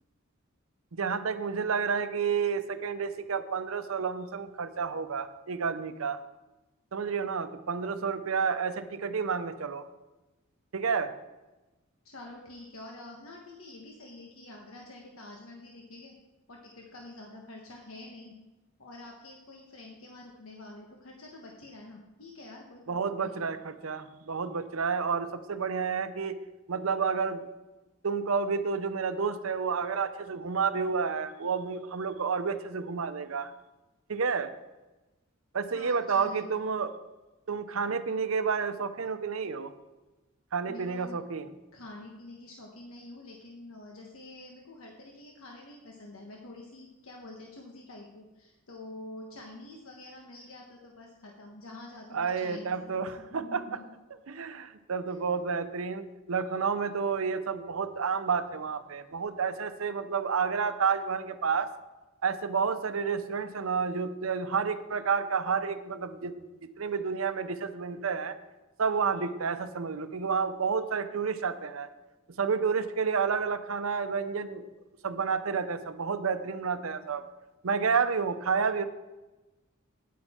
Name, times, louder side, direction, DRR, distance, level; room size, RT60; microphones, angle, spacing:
voice 1, 0.9-6.2 6.9-9.8 10.7-11.1 22.9-26.4 26.7-27.4 28.0-33.5 34.1-34.5 35.5-36.9 37.5-39.7 40.5-41.5 52.1-53.6 54.3-61.7 62.2-66.3 66.8-68.4 68.8-71.9 72.4-74.7 75.0-77.2 77.6-78.9, right 5 dB, 80° right, 11 dB, 0.7 m, -30 dB
voice 2, 12.0-16.1 16.5-18.3 18.8-23.5 35.7-36.7 40.7-41.2 41.7-53.9 55.1-55.2, left 2 dB, 90° left, 0 dB, 1.2 m, -47 dB
9.2 x 8.9 x 4.3 m, 1.1 s
head